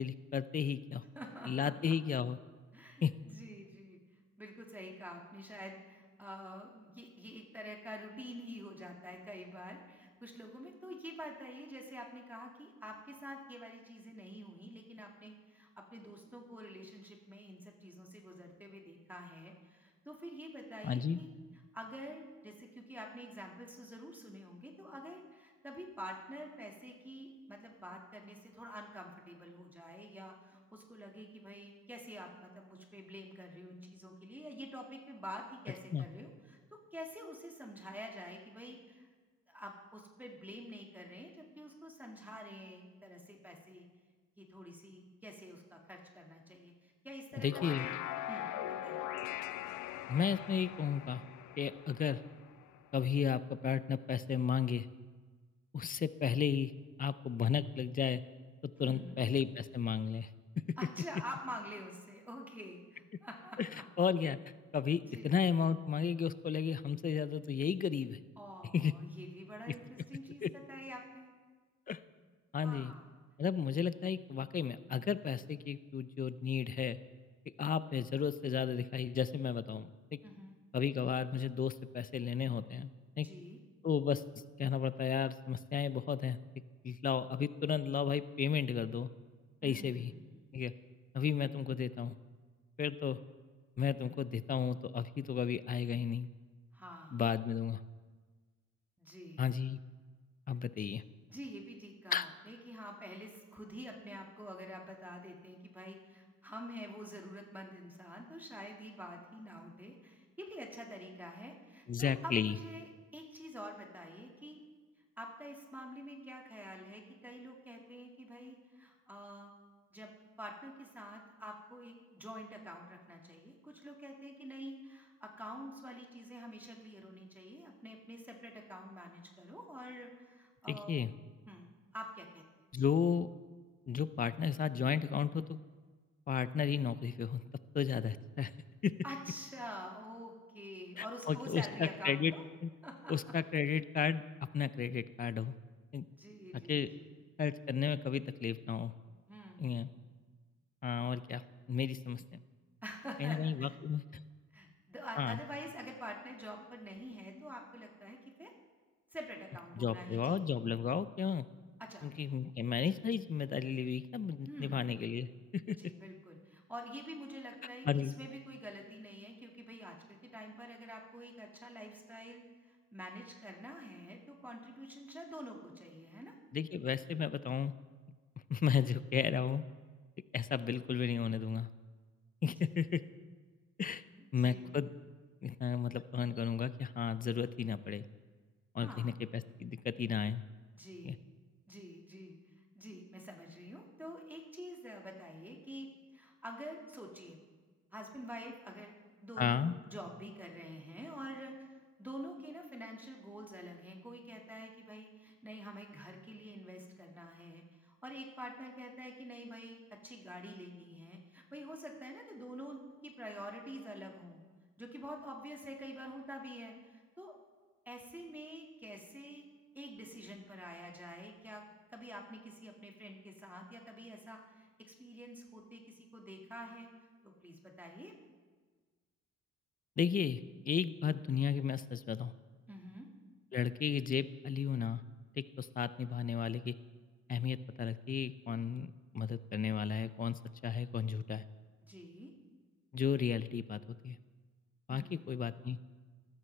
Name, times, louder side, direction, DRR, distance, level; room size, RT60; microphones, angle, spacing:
voice 1, 0.0-1.0 1.5-2.4 3.0-3.1 20.8-21.2 35.9-36.1 47.4-47.9 50.1-51.2 51.6-52.2 52.9-54.9 55.7-56.7 57.0-58.2 58.6-60.3 63.6-63.7 64.0-64.4 64.7-68.2 68.7-68.9 70.4-70.5 71.9-72.0 72.5-72.9 73.4-77.0 77.6-80.2 80.7-82.9 83.2-83.3 83.8-84.2 84.6-86.4 86.8-89.1 89.6-90.1 90.5-90.7 91.1-92.1 92.8-93.2 93.8-96.3 97.1-97.8 99.4-99.8 100.5-101.0 102.1-102.3 111.9-112.6 130.7-131.1 132.7-133.3 133.9-135.6 136.3-137.4 137.7-138.5 138.8-138.9 141.0-142.3 142.6-142.7 143.1-144.2 144.5-145.5 145.9-146.0 146.5-146.9 147.4-148.9 149.6-149.9 150.8-151.4 151.7-152.2 153.2-154.2 155.2-155.4 159.8-161.5 162.0-165.8 167.8-168.1 176.5-177.7 178.5-179.6 180.3-181.7 182.4-183.0 183.8-184.0 184.3-184.9 185.4-188.1 188.7-190.4 191.0-191.2 199.4-199.7 230.0-230.4 230.7-232.3 233.5-235.0 235.4-236.8 237.3-241.4 242.9-244.2 244.9-245.8, left 7 dB, 30° left, 16 dB, 0.4 m, -34 dB
voice 2, 1.2-1.9 2.7-4.0 4.4-21.3 21.7-36.6 36.9-39.1 39.5-43.9 44.4-48.0 48.3-48.5 48.8-49.1 58.8-59.2 60.8-63.8 65.0-65.4 68.4-71.3 72.6-73.1 80.2-80.6 83.2-83.6 89.6-90.5 96.7-97.2 99.0-99.4 101.3-114.6 115.2-119.5 119.9-120.1 120.4-131.0 131.5-131.7 131.9-132.4 139.0-142.4 142.8-143.1 146.1-147.1 149.3-149.9 152.8-153.8 154.5-158.5 159.1-160.6 161.8-162.1 164.4-164.9 165.8-176.3 182.6-182.8 184.2-184.7 188.8-189.1 190.7-191.2 191.7-192.4 192.8-197.4 197.9-199.0 199.2-201.7 202.0-214.4 214.8-217.4 217.9-219.4 219.8-221.6 221.9-226.9 227.2-228.1 232.7-233.1 241.9-242.3 244.9-245.4, equal, 5° right, 0 dB, 1.9 m, -48 dB
sound 1, 47.3-52.9, left 13 dB, 85° left, 0.5 m, -42 dB
14.5 x 13.0 x 3.3 m, 1.4 s
cardioid pair, 90°, 30 cm